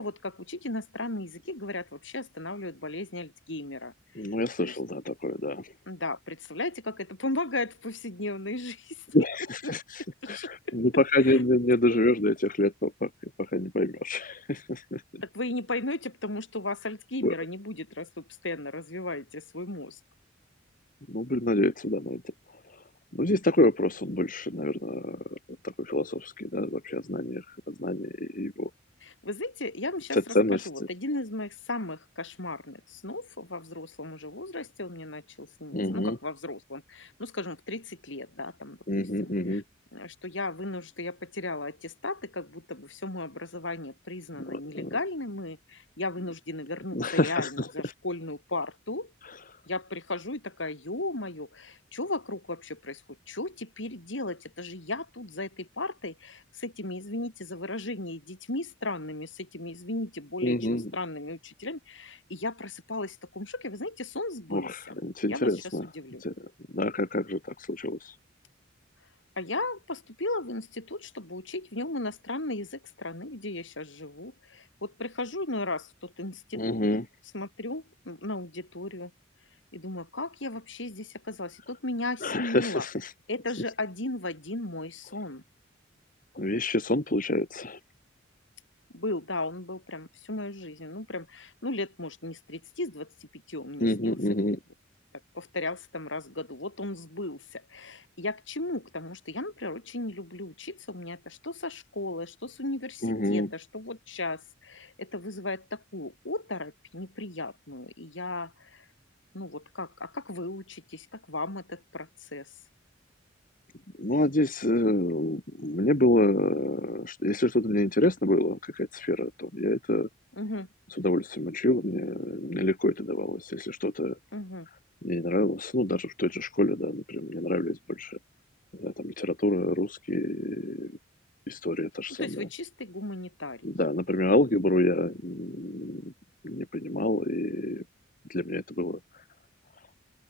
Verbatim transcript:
Вот как учить иностранные языки, говорят, вообще останавливает болезнь Альцгеймера. Ну, я То слышал, есть, да, такое, да. да, представляете, как это помогает в повседневной жизни? Ну, пока не не не доживешь до этих лет, то пока пока не поймешь. Так вы и не поймете, потому что у вас Да. Альцгеймера не будет, раз вы постоянно развиваете свой мозг. Ну, будем надеяться, да, на это. Но здесь такой вопрос, он больше, наверное, такой философский, да, вообще о знаниях, о знании и его Вы знаете, я вам ц сейчас расскажу. Вот ценности. один из моих самых кошмарных снов во взрослом уже возрасте, он мне начал сниться, ну Мгм. как во взрослом, ну скажем, в тридцать лет, да, там, Мгм, допустим, мгм. э, что я вынуждена, что я потеряла аттестат, и как будто бы все мое образование признано Вот, э. нелегальным, и я вынуждена вернуться реально за школьную парту. Я прихожу и такая, ё-моё, что вокруг вообще происходит? Что теперь делать? Это же я тут за этой партой с этими, извините за выражение, детьми странными, с этими, извините, более чем Мгм. странными учителями. И я просыпалась в таком шоке. Вы знаете, сон Ох, сбылся. инте Я вас сейчас интересно. удивлю. Инте Да, как как же так случилось? А я поступила в институт, чтобы учить в нем иностранный язык страны, где я сейчас живу. Вот прихожу иной раз в тот институт, Мгм. смотрю н- на аудиторию и думаю, как я вообще здесь оказалась? И тут меня осенило. Это же один в один мой сон. Вещий сон получается. Был, да, он был прям всю мою жизнь. Ну, прям, ну, лет, может, не с тридцати, с двадцати пяти он мне Мгм, снился. мгм. Так, повторялся там раз в году. Вот он сбылся. Я к чему? К тому, что я, например, очень не люблю учиться. У меня это что со школы, что с Мгм. университета, что вот сейчас. Это вызывает такую оторопь неприятную. И я, ну вот как, а как вы учитесь, как вам этот процесс? Ну, а здесь, э, мне было, э, ш если что-то мне интересно было, какая-то сфера, то я это Мгм, с удовольствием учил. Мне мне легко это давалось. Если что-то мгм, мне не нравилось, ну, даже в той же школе, да, например, мне нравились больше, да, там литература, русский, история та же Ну, то есть вы самая. чистый гуманитарий. Да, например, алгебру я, м, не понимал, и для меня это было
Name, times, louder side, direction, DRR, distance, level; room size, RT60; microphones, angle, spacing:
voice 1, 0.0-4.3 4.6-4.7 5.9-9.1 10.2-10.8 11.3-11.5 15.2-20.0 29.0-39.6 39.9-49.1 49.7-53.0 53.3-64.7 65.3-65.5 65.8-66.2 69.4-76.8 77.3-79.1 79.7-82.9 83.3-85.4 88.9-94.4 95.3-108.9 109.3-112.5 120.4-120.7 124.3-124.7 132.2-133.7, left 2 dB, 70° left, 5.5 m, -36 dB
voice 2, 4.2-5.7 9.1-13.1 13.4-15.0 17.2-17.3 21.1-22.2 22.7-22.8 23.1-25.4 25.6-28.7 30.1-30.7 35.7-36.2 38.9-39.6 44.5-45.0 46.9-47.7 60.4-60.9 64.5-65.9 66.2-66.5 66.7-68.2 76.5-77.0 82.2-83.1 86.4-87.8 93.8-94.6 103.0-103.5 114.0-120.1 121.0-124.2 125.0-128.2 128.7-130.9 131.5-132.5 133.6-136.1 136.4-137.8 138.3-139.0, left 1 dB, 45° left, 3.7 m, -27 dB
open air
head